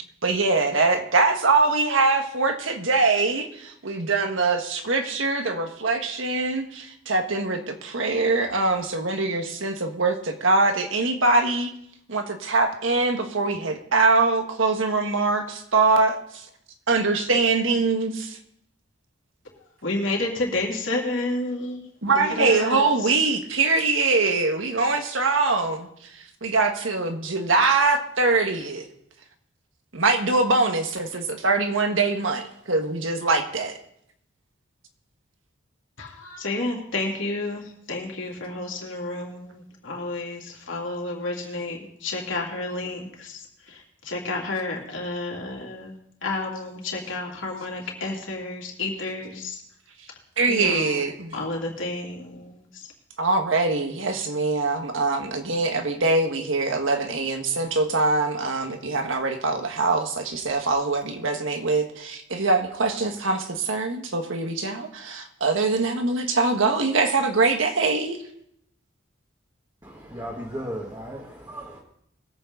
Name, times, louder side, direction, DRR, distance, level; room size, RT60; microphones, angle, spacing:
voice 1, 0.2-11.7 12.1-16.4 16.9-18.4 22.0-25.9 26.1-28.9 29.9-33.8 50.4-51.3 53.2-68.2, right 3 dB, 80° right, 5 dB, 1.6 m, -23 dB
voice 2, 19.8-21.8 22.1-22.9 36.0-43.4 43.7-45.9 46.2-49.6 50.5-51.0 51.3-52.8, left 2 dB, 80° left, -1 dB, 3.1 m, -30 dB
voice 3, 69.8-71.8, equal, 15° right, -2 dB, 1.6 m, -35 dB
21.5 x 8.5 x 3.9 m, 0.72 s
head